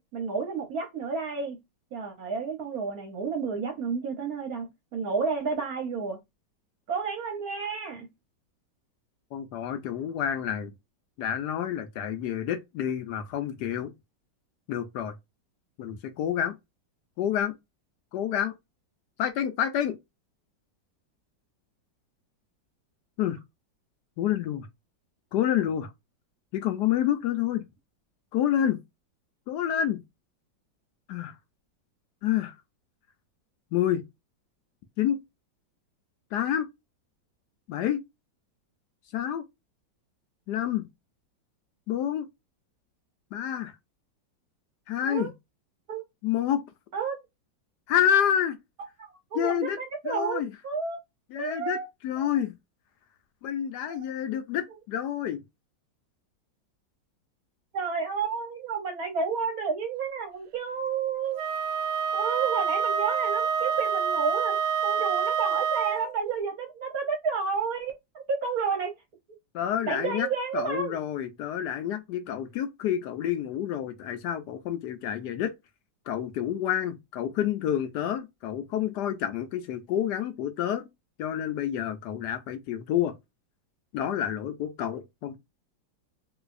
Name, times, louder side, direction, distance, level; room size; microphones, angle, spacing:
voice 1, 0.0-1.6 1.9-6.2 6.9-8.1 45.0-45.3 45.9-46.0 46.9-47.2 49.0-51.0 51.4-51.9 52.2-52.3 53.9-54.0 57.7-61.4 62.1-64.6 64.8-68.9 69.9-71.0, right 5 dB, 60° right, 1.0 m, -31 dB
voice 2, 9.3-10.7 11.2-13.9 14.7-15.1 15.8-16.5 17.2-17.5 18.1-18.5 19.2-20.0 23.2-23.4 24.2-24.7 25.3-25.9 26.5-27.6 28.3-28.8 29.5-30.0 31.1-31.3 32.2-32.5 33.7-34.0 35.0-35.2 36.3-36.7 37.7-38.0 39.1-39.4 40.5-40.9 41.9-42.3 43.3-43.7 44.9-45.3 46.2-46.6 47.9-48.6 49.3-49.8 50.0-50.5 51.3-51.8 52.0-52.5 53.4-55.4 69.5-70.3 70.5-75.5 76.1-80.9 81.2-83.1 83.9-85.4, left 10 dB, 70° left, 1.0 m, -28 dB
Wind instrument woodwind instrument, 61.4-66.1, right 7 dB, 90° right, 0.7 m, -27 dB
3.8 x 2.7 x 2.4 m
omnidirectional pair, 2.1 m